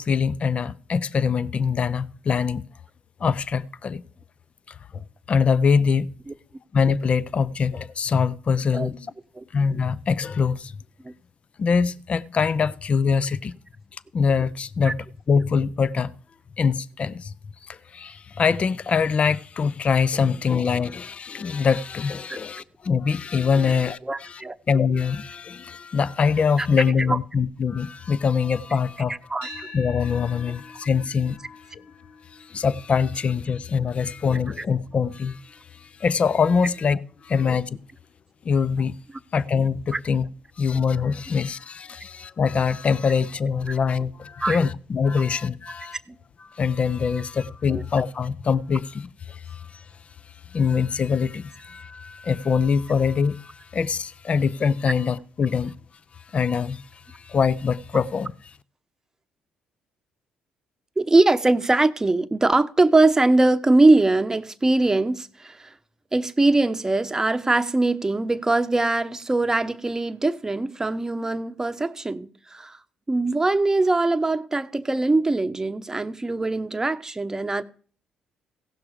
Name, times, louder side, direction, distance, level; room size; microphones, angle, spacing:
voice 1, 0.0-2.6 3.2-4.0 4.7-4.8 5.3-6.1 6.7-9.1 9.5-10.8 11.6-13.5 14.1-15.0 15.3-16.1 16.6-17.3 17.6-24.4 24.7-29.2 29.7-31.6 32.5-37.8 38.4-38.9 39.3-40.3 40.6-46.0 46.4-49.8 50.5-55.7 56.3-56.8 57.1-58.3, left 5 dB, 45° left, 0.6 m, -23 dB
voice 2, 24.1-24.6 26.6-26.7 27.1-27.2 29.3-29.7 39.9-40.0 44.4-44.7 46.1-46.2 47.7-47.8 61.0-65.7 66.1-72.8 73.1-77.6, right 2 dB, 20° right, 0.9 m, -22 dB
sound 1, 29.4-37.6, left 2 dB, 85° left, 3.7 m, -47 dB
16.5 x 6.1 x 5.0 m
hypercardioid pair, 55°, 3 cm